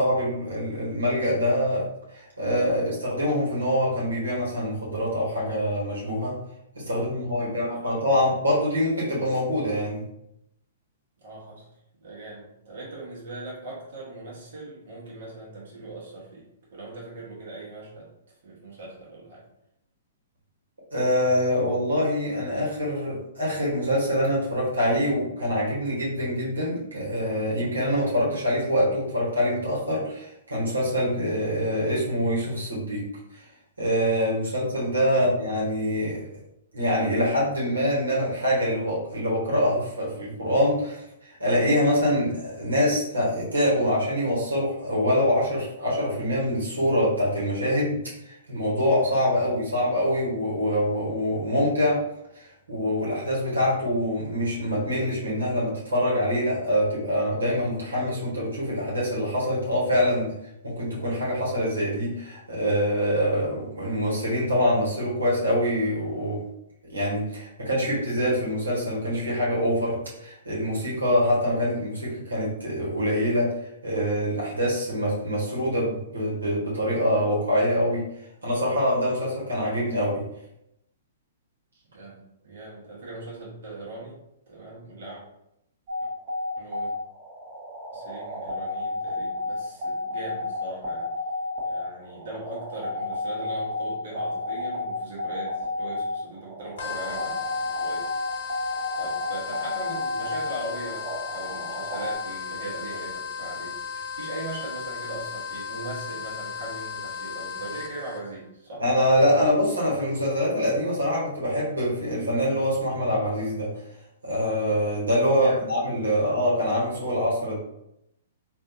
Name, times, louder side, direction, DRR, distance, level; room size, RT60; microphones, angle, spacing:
voice 1, 0.0-6.4 6.7-10.1 20.9-33.1 33.3-33.5 33.8-36.2 36.7-48.0 48.2-52.0 52.3-60.3 60.6-66.4 66.9-73.5 73.8-78.0 78.4-80.2 108.8-113.7 114.2-117.6, equal, 90° right, -6 dB, 1.3 m, -25 dB
voice 2, 6.9-8.0 11.2-11.7 12.0-18.1 18.4-19.4 35.1-35.3 81.9-84.2 84.5-85.2 86.6-86.9 87.9-91.1 91.6-98.1 98.5-103.8 104.1-108.8 115.3-115.7 116.1-116.4, right 2 dB, 65° right, -6 dB, 1.3 m, -39 dB
sound 1, 85.9-102.2, left 2 dB, 40° right, 1.2 m, -32 dB
sound 2, 96.8-108.2, left 6 dB, 60° left, 0.7 m, -35 dB
3.4 x 2.6 x 2.7 m, 0.81 s
figure-of-eight pair, 120°, 0 cm